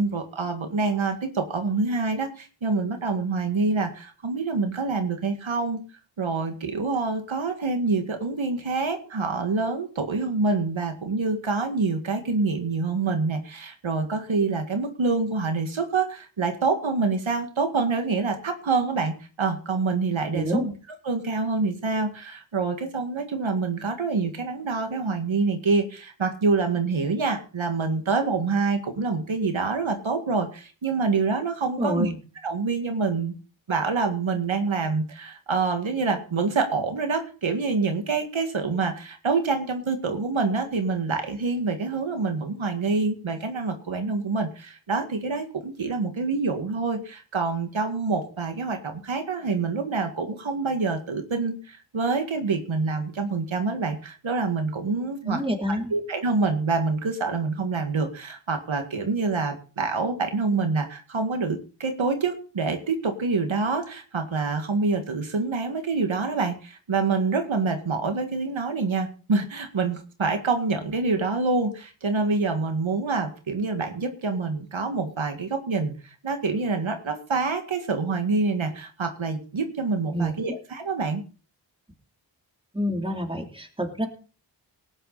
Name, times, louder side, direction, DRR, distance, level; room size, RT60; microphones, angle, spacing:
voice 1, 0.0-5.8 6.2-32.1 32.4-33.4 33.7-55.4 55.7-81.2, right 4 dB, 80° right, 6 dB, 2.1 m, -26 dB
voice 2, 20.3-20.6 31.8-32.2 55.3-55.9 80.1-80.3 82.7-84.1, equal, 10° right, 3 dB, 3.1 m, -27 dB
18.0 x 9.8 x 4.1 m, 0.37 s
wide cardioid pair, 65°, 46 cm